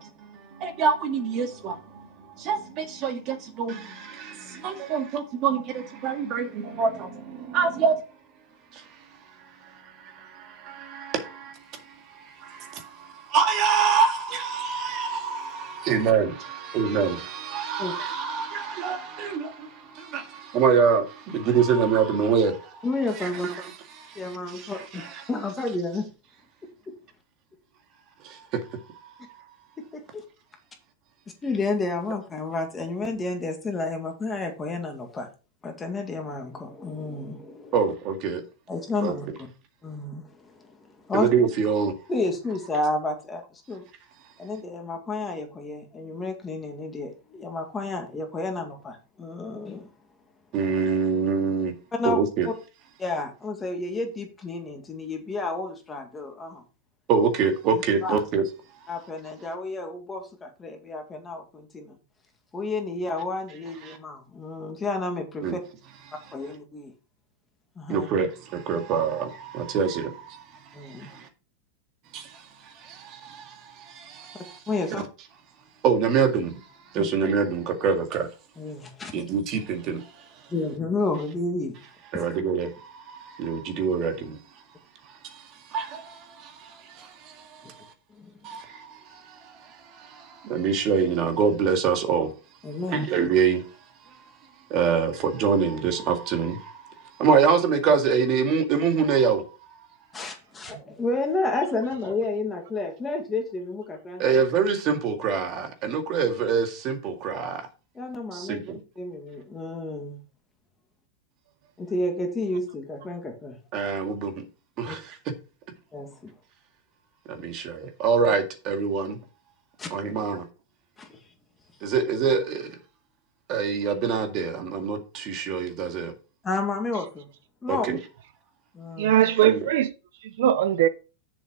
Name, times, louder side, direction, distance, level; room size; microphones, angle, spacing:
voice 1, 0.6-1.7 2.5-3.8 4.6-5.6 6.0-7.1 7.5-7.9 10.9-11.2 13.3-19.5 20.1-20.2 20.5-21.0 21.3-22.5 25.0-25.1 37.7-38.4 39.0-39.1 41.1-41.9 50.5-51.7 52.0-52.5 57.1-58.4 65.4-65.6 67.9-68.3 68.7-70.1 75.8-76.5 77.0-78.3 79.1-80.0 82.1-82.7 83.4-84.3 85.7-86.0 88.5-88.6 90.5-92.3 92.9-93.6 94.7-96.6 97.2-99.4 104.2-107.6 108.5-108.6 113.7-114.3 114.9-115.0 117.4-119.1 119.9-120.4 121.8-122.6 123.5-126.1 127.7-128.0 129.4-129.6, right 6 dB, 40° right, 1.9 m, -24 dB
voice 2, 22.8-23.5 24.2-25.0 25.3-26.1 26.9-27.0 29.8-30.2 31.4-35.3 35.6-37.9 38.7-39.5 39.8-41.3 42.1-43.8 44.4-49.9 51.9-52.2 52.5-52.6 53.0-56.6 57.7-58.2 58.9-62.0 62.5-65.6 66.3-66.9 67.8-68.1 70.7-71.2 74.3-75.0 77.0-77.1 78.6-79.3 80.5-81.8 82.1-82.4 87.6-87.7 88.1-88.3 92.6-93.1 100.1-104.4 107.9-108.6 109.0-110.2 111.8-113.6 114.9-115.0 115.9-116.3 119.8-119.9 121.0-121.2 126.4-127.3 127.6-127.9 128.7-129.1, left 2 dB, 15° left, 2.0 m, -31 dB
voice 3, 129.0-129.9 130.2-130.9, right 12 dB, 70° right, 0.6 m, -20 dB
7.2 x 6.2 x 4.8 m
supercardioid pair, 155°, 0 cm